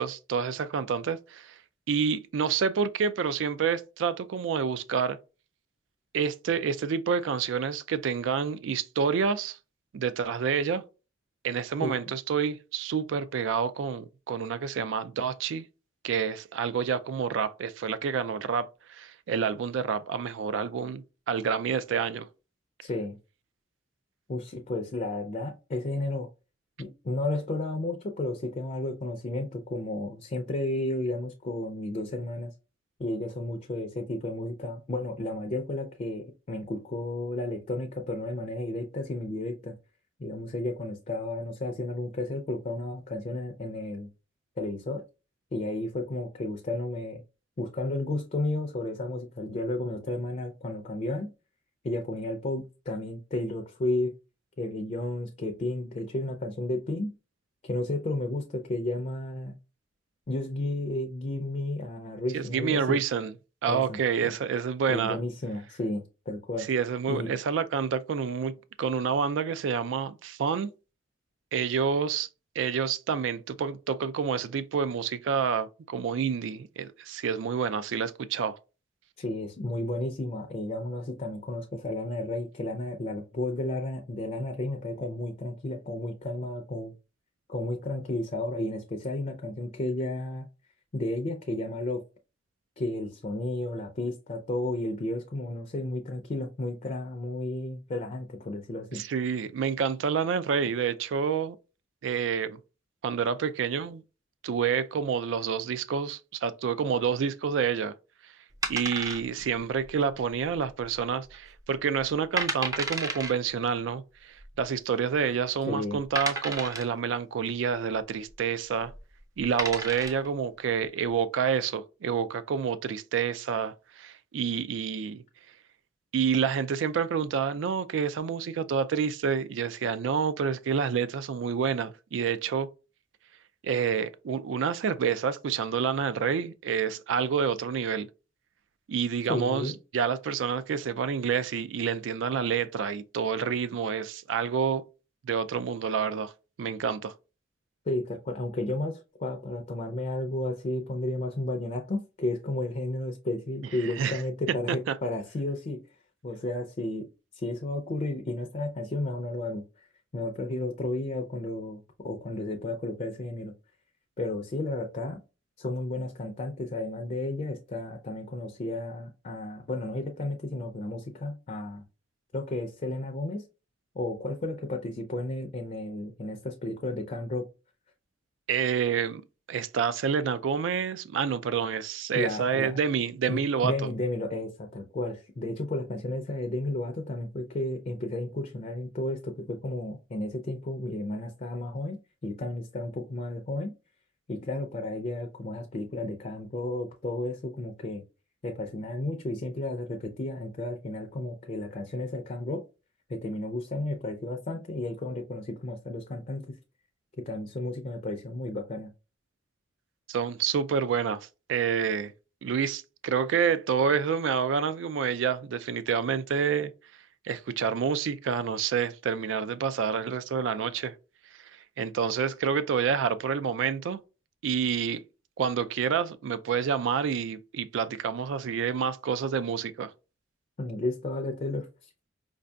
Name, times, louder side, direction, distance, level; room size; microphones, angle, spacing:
voice 1, 0.0-1.5 1.9-5.2 6.1-9.6 9.9-10.8 11.4-15.7 16.0-22.3 62.3-63.3 63.6-65.2 66.7-70.7 71.5-72.3 72.6-78.6 98.9-101.6 102.0-102.6 103.0-104.0 104.4-107.9 108.7-118.9 119.4-125.2 126.1-132.7 133.6-138.1 138.9-144.8 145.2-146.3 146.6-147.1 153.8-154.2 154.9-155.0 178.5-179.2 179.5-183.7 210.1-212.1 212.4-216.7 217.2-220.9 221.8-224.0 224.4-225.0 225.4-229.9, right 6 dB, 85° right, 0.3 m, -28 dB
voice 2, 22.8-23.2 24.3-26.3 26.8-32.5 33.0-39.8 40.2-44.1 44.6-45.0 45.5-47.2 47.6-51.3 51.8-54.1 54.6-57.1 57.6-59.5 60.3-63.0 63.7-64.0 64.9-66.7 67.1-67.4 79.2-86.9 87.5-90.5 90.9-92.0 92.8-99.0 115.7-116.0 139.3-139.8 147.9-155.8 156.2-157.1 157.3-159.6 160.1-163.5 164.2-165.2 165.6-171.8 172.3-173.5 174.0-177.5 182.1-182.8 183.3-193.7 194.3-198.0 198.4-202.6 203.1-206.6 207.2-208.9 230.6-231.9, left 2 dB, 40° left, 0.4 m, -33 dB
sound 1, 108.6-109.6 109.8-109.9 110.6-111.0 111.3-111.4 112.0-112.1 112.4-113.3 114.4-114.5 115.2-115.3 116.2-117.0 118.8-119.0 119.4-120.3, right 3 dB, 20° right, 0.4 m, -31 dB
4.9 x 2.6 x 2.2 m
head